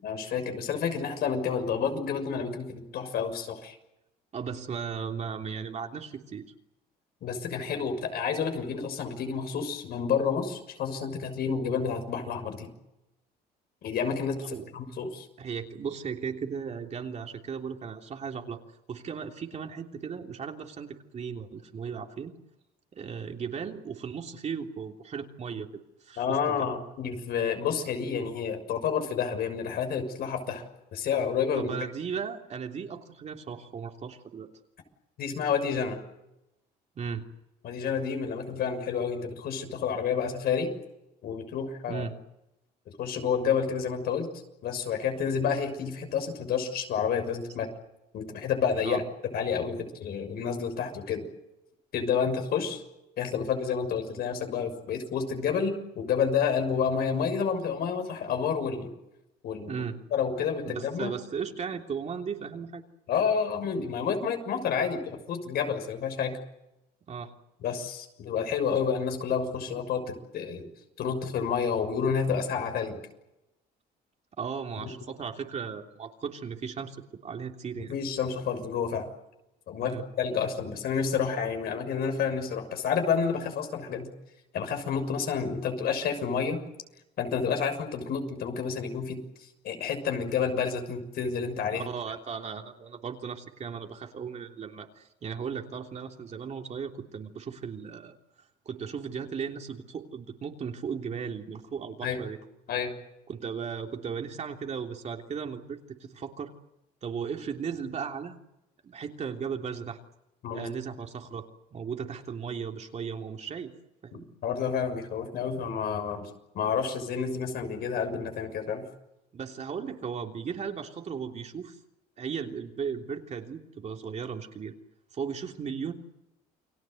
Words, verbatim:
انا مش فاكر، بس انا فاكر ان احنا طلعنا الجبل ده برضه. الجبل ده من الاماكن اللي كانت تحفه قوي في السفر. اه بس ما, ما ما- يعني ما قعدناش فيه كتير. بس كان حلو وبتاع. عايز اقول لك ان في ناس اصلا بتيجي مخصوص من بره مصر عشان خاطر سانت كاترين والجبال بتاعت البحر الاحمر دي. يعني دي اماكن الناس بتسافرها مخصوص. هي ك- بص هي كده كده جامده، عشان كده بقول لك انا الصراحه عايز اروح لها. وفي كمان في كمان حته كده، مش عارف بقى في سانت كاترين ولا في نويبع فين. آه، جبال وفي النص فيه ب- بحيره ميه كده في وسط الجبل. اه دي في، بص هي دي يعني هي تعتبر في دهب، هي من الرحلات اللي بتطلعها في دهب، بس هي قريبه طب من انا دي بقى انا دي اكتر حاجه نفسي اروحها وما رحتهاش لحد دلوقتي. دي اسمها وادي جنة. امم. وادي جنة دي من الاماكن فعلا الحلوه قوي. انت بتخش بتاخد عربيه بقى سفاري وبتروح، امم. بتخش جوه الجبل كده زي ما انت قلت بس. وبعد كده بتنزل بقى، هي بتيجي في حته اصلا انت ما تقدرش تخش بالعربيه، انت لازم تتمشى. بتبقى حتت بقى ضيقه، اه. حتت عاليه قوي كده نازله لتحت وكده. تبدا بقى انت تخش لغايه لما فجاه زي ما انت قلت تلاقي نفسك بقى بقيت في وسط الجبل. والجبل ده قلبه بقى ميه. الميه دي طبعا بتبقى ميه مطرح الابار وال امم. والمطره وكده بس بتتجمع. بس قشطه يعني بتبقى مان دي في اهم حاجه. اه اه آه، دي ميه ميه مطر عادي بتبقى في وسط الجبل بس ما فيهاش حاجه. اه. بس بتبقى حلوه قوي بقى. الناس كلها بتخش بقى تقعد تت- تنط في الميه، وبيقولوا انها بتبقى ساقعه تلج. اه ما عشان خاطر على فكره ما اعتقدش ان في شمس بتبقى عليها كتير يعني. مفيش شمس خالص جوه فعلا. فمواد امم. تلج اصلا. بس انا نفسي اروح يعني، من الاماكن اللي انا فعلا نفسي اروح. بس عارف بقى ان انا بخاف اصلا من الحاجات دي. يعني بخاف انط مثلا، انت ما بتبقاش شايف الميه. فانت ما بتبقاش عارف وانت بتنط انت ممكن مثلا يكون في حته من الجبل بارزه تنزل انت عليها. اه انت انا انا انا برضه نفس الكلام، انا بخاف قوي من لما، يعني هقول لك تعرف ان انا مثلا زمان وانا صغير كنت لما بشوف ال... كنت اشوف فيديوهات اللي هي الناس اللي بتفوق بتنط من فوق الجبال من فوق على البحر ايوه دي. ايوه. كنت ب... كنت ببقى نفسي اعمل كده، بس بعد كده لما كبرت ابتديت افكر، طب وافرض نزل بقى على حته من الجبل بارزه تحت، ما آه، بص، نزل على صخره موجوده تحت الميه بشويه وما هو مش شايف، فاهم. الحوار ده فعلا بيخوفني قوي. فما ما اعرفش ازاي الناس دي مثلا بيجي لها قلب انها تعمل كده، فاهم. بس هقول لك هو بيجي لها قلب عشان خاطر هو بيشوف، هي الب- الب- البركه دي بتبقى صغيره مش كبيره، فهو بيشوف مليون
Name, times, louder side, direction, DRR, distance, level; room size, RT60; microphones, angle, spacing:
voice 1, 0.0-3.8 7.2-12.7 13.8-15.3 26.2-30.6 30.9-31.7 35.2-36.0 37.6-40.7 41.2-42.0 42.9-44.3 44.6-47.7 48.1-49.0 49.3-51.3 51.9-52.8 53.2-58.9 59.4-59.8 60.1-61.1 63.1-66.4 67.6-70.7 71.0-73.0 74.8-74.9 77.8-79.1 79.7-84.1 84.5-86.6 87.2-89.2 89.6-91.9 102.0-102.2 102.7-102.9 110.4-110.7 114.4-116.3 116.5-118.8, left 6 dB, 65° left, 7 dB, 6.5 m, -29 dB
voice 2, 4.3-6.5 14.4-14.6 15.4-18.6 18.9-22.3 22.9-26.7 31.6-34.5 36.9-37.3 41.9-42.1 48.8-49.0 59.6-60.0 60.7-62.8 64.8-64.9 67.1-67.3 74.4-77.0 77.2-78.0 79.8-80.1 91.7-98.2 98.6-102.4 103.3-106.5 107.0-108.4 108.8-110.0 110.5-113.7 114.0-114.3 119.3-121.8 122.2-124.8 125.1-125.9, right 6 dB, 40° right, 3 dB, 3.3 m, -36 dB
29.5 x 21.5 x 8.1 m, 0.91 s
cardioid pair, 110°, 17 cm